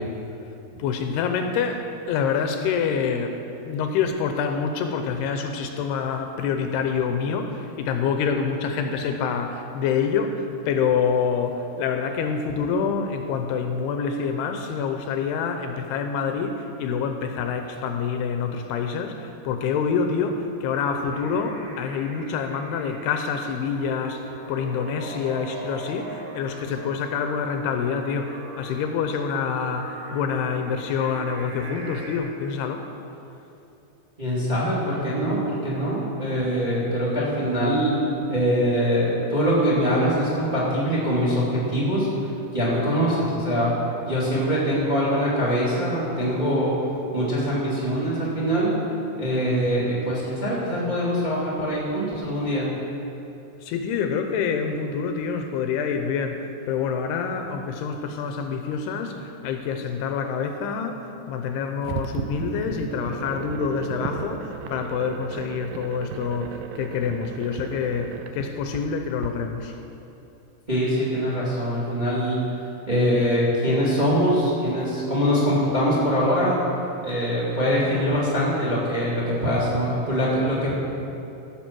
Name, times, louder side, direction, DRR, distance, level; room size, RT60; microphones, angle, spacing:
voice 1, 0.8-1.8 2.1-3.3 3.6-32.8 53.6-69.8, left 6 dB, 80° left, 5 dB, 2.6 m, -26 dB
Singing, 20.8-32.2, right 2 dB, 60° right, 3.6 m, -41 dB
voice 2, 34.2-38.0 38.3-42.1 42.5-43.7 44.0-46.7 47.1-48.8 49.2-52.7 70.7-72.4 72.9-76.6 77.0-80.8, equal, 15° right, -6 dB, 2.0 m, -23 dB
sound 1, 61.8-69.3, right 6 dB, 80° right, 2.0 m, -35 dB
16.0 x 7.3 x 6.1 m, 2.8 s
omnidirectional pair, 4.8 m